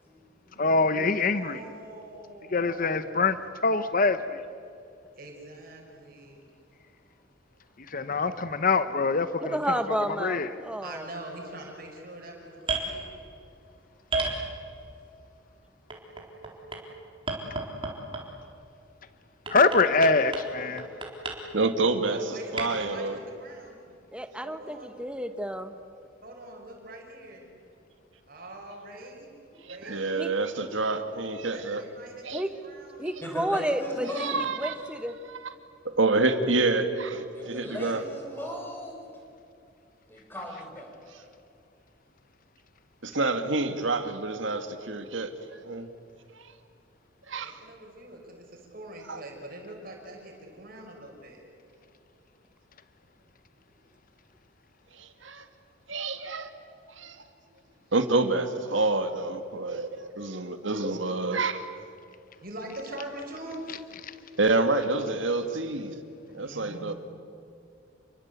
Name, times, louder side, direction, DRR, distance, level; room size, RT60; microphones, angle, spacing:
voice 1, 0.0-0.6 29.5-29.6 30.5-30.6 33.2-34.4 37.3-39.1 40.1-40.9, equal, 10° left, -1 dB, 6.5 m, -38 dB
voice 2, 0.6-1.6 2.5-3.4 3.6-4.4 7.9-9.6 10.2-10.5 19.5-20.9, left 3 dB, 45° left, 12 dB, 0.9 m, -24 dB
voice 3, 1.1-3.6 5.2-6.5 10.8-13.1 22.1-23.8 24.4-24.9 26.2-27.5 28.3-29.3 29.6-30.3 31.5-32.4 32.6-33.2 47.3-51.4 53.5-53.7 56.8-57.0 57.3-57.9 62.2-64.4 66.4-67.0, right 1 dB, 45° right, 0 dB, 5.7 m, -43 dB
voice 4, 9.4-11.0 24.1-25.7 30.2-30.3 32.3-32.5 33.0-35.1, right 1 dB, 5° right, 9 dB, 1.3 m, -31 dB
sound 1, 12.6-12.9 14.1-14.9 15.9-16.8 17.3-18.4 19.5-20.5 20.8-21.4 22.6-22.7, right 3 dB, 25° right, 3.9 m, -31 dB
voice 5, 21.5-23.2 29.6-31.8 32.2-32.4 34.2-34.7 35.3-35.5 35.9-38.0 43.0-45.9 46.4-46.5 47.3-47.6 49.1-49.2 55.0-55.5 55.9-56.5 57.0-57.2 57.9-61.6 64.4-65.9 66.3-66.9, right 3 dB, 70° right, 7 dB, 2.1 m, -28 dB
29.0 x 23.5 x 8.4 m, 2.5 s
head